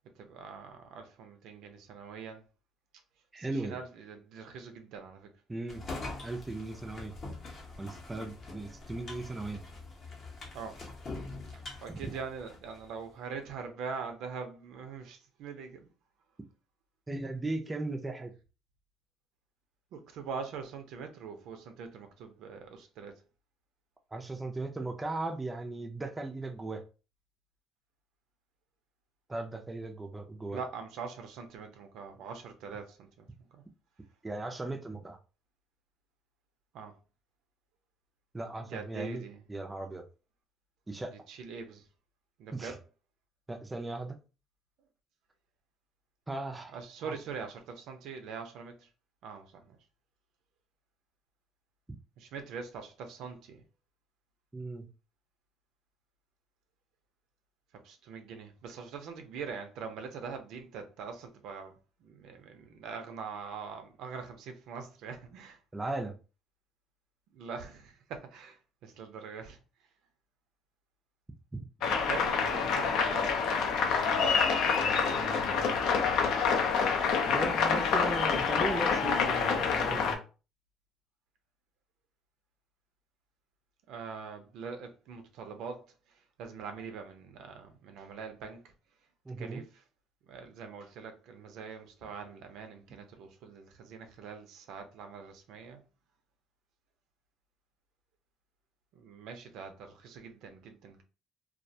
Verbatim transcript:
بتبقى ألف ومئتين جنيه سنويا. حلو ستين ده. ألف ده ده رخيصة جدا على فكرة. امم ألف جنيه سنويا ولا ستة آلاف ستمية جنيه سنويا. اه أكيد يعني يعني لو هريتها رباع دهب مش تتملي كده. هي قد ايه كام مساحة؟ مكتوب عشرة سنتيمتر وفوق السنتيمتر مكتوب آه، أس تلاتة. عشرة سنتيمتر مكعب يعني دخل ايدك جواه. تعرف دخل ايدك جواه جواه لا مش عشرة سنتيمتر مكعب، عشرة آلاف سنتيمتر مكعب. يعني عشرة متر مكعب. اه لا دي عشرة قد ايه يعني دي؟ يا نهار ابيض. دي دي شقة. تشيل ايه بس؟ ده بجد؟ لا ثانية واحدة. آه. آه، سوري سوري عشرة آلاف سنتي اللي هي عشرة متر. اه صح ماشي. مش متر يا اسطى، عشرة آلاف سنتي. مم. فب ستمية جنيه بس. عشرة آلاف سنتي كبيرة يعني. انت لو مليتها دهب دي انت, انت اصلا تبقى م- م- من اغنى اغنى خمسين في مصر يعني. العالم. لا مش للدرجة دي. آه، لا- المتطلبات لازم العميل يبقى من آه، من عملاء البنك. مهم. تكاليف آه، زي ما قلت لك، المزايا مستوى عالي من الأمان، إمكانية الوصول للخزينة خلال ساعات العمل الرسمية. ماشي، ده ده رخيصة جدا جدا.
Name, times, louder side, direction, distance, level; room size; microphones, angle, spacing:
voice 1, 0.2-2.4 3.4-5.3 10.5-10.8 11.5-15.9 19.9-23.2 30.5-33.6 36.7-36.9 38.7-39.4 41.3-41.8 42.4-42.8 46.7-48.9 49.2-49.8 52.2-53.6 57.8-65.6 67.3-69.6 71.9-73.5 83.9-85.9 86.4-88.7 89.4-89.8 90.3-95.8 98.9-101.0, right 5 dB, 75° right, 0.5 m, -43 dB
voice 2, 3.3-3.8 5.5-5.8 6.2-7.1 7.8-9.6 11.9-12.0 17.1-18.3 24.1-26.8 29.3-30.6 34.2-35.2 38.3-40.0 40.9-41.2 42.5-42.8 43.5-44.2 46.3-46.8 47.0-47.1 54.5-54.9 65.7-66.1 74.8-75.7 77.3-80.2 89.3-89.6, right 2 dB, 15° right, 0.3 m, -37 dB
sound 1, 5.7-12.9, left 2 dB, 35° left, 0.7 m, -44 dB
sound 2, 71.8-80.1, left 5 dB, 70° left, 0.4 m, -27 dB
2.3 x 2.1 x 2.6 m
cardioid pair, 125°, 0 cm